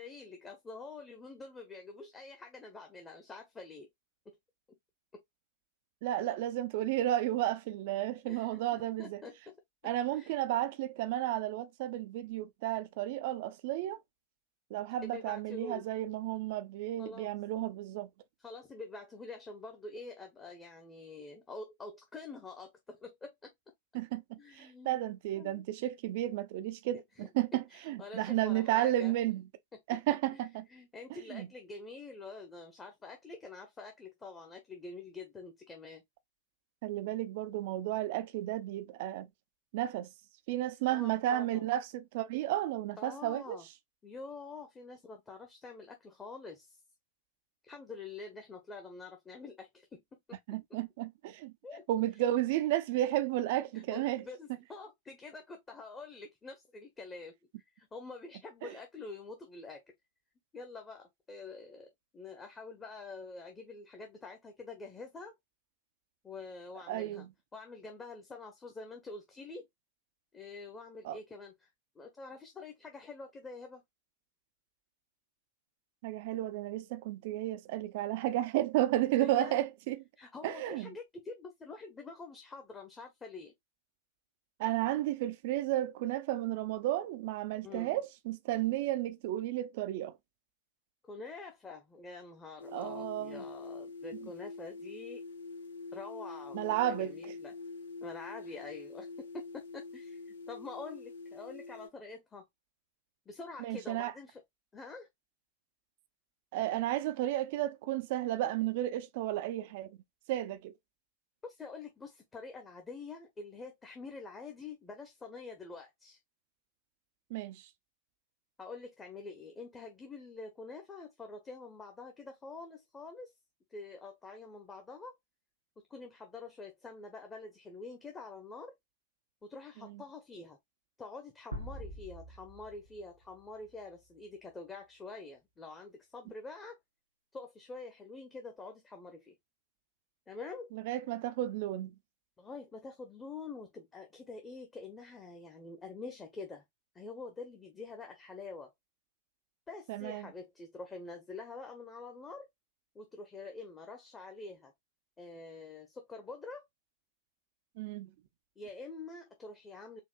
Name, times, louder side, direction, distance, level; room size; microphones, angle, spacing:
voice 1, 0.0-3.9 4.3-4.4 5.1-5.2 8.3-9.5 10.1-10.3 15.0-15.9 17.0-17.3 18.4-23.5 24.4-25.0 25.3-25.6 26.3-26.4 26.9-27.3 27.7-29.1 29.9-30.0 30.3-30.4 30.7-36.0 40.9-41.6 43.0-43.7 44.0-46.8 47.7-50.0 51.6-51.8 53.7-57.3 57.7-59.8 60.5-65.3 66.2-67.2 67.5-69.7 70.3-71.7 71.9-73.8 79.2-79.6 80.2-83.5 87.6-87.9 88.7-88.8 91.0-95.2 95.9-97.5 98.0-102.5 103.3-104.4 104.7-105.1 111.4-116.2 118.6-123.3 123.7-125.1 125.9-128.7 129.4-130.6 131.0-136.8 137.3-139.3 140.3-140.7 142.4-146.6 146.9-148.7 149.7-152.5 152.9-154.7 155.2-156.6 158.6-160.0, left 3 dB, 15° left, 0.9 m, -47 dB
voice 2, 6.0-9.2 9.8-14.0 14.7-18.1 23.9-29.5 29.9-30.7 31.3-31.5 36.8-39.3 39.7-40.1 40.5-43.6 50.5-51.5 51.9-54.2 58.6-58.7 66.9-67.3 71.0-71.2 76.0-80.0 80.4-80.9 84.6-90.2 92.7-93.4 96.5-97.3 103.6-104.1 106.5-110.0 110.3-110.8 117.3-117.7 129.8-130.0 140.7-141.9 149.9-150.3 157.8-158.1, right 14 dB, 50° right, 0.5 m, -33 dB
sound 1, 92.6-101.9, left 3 dB, 65° left, 0.5 m, -45 dB
sound 2, 131.5-133.9, equal, 85° right, 1.0 m, -44 dB
4.6 x 2.9 x 2.4 m
figure-of-eight pair, 90°, 0 cm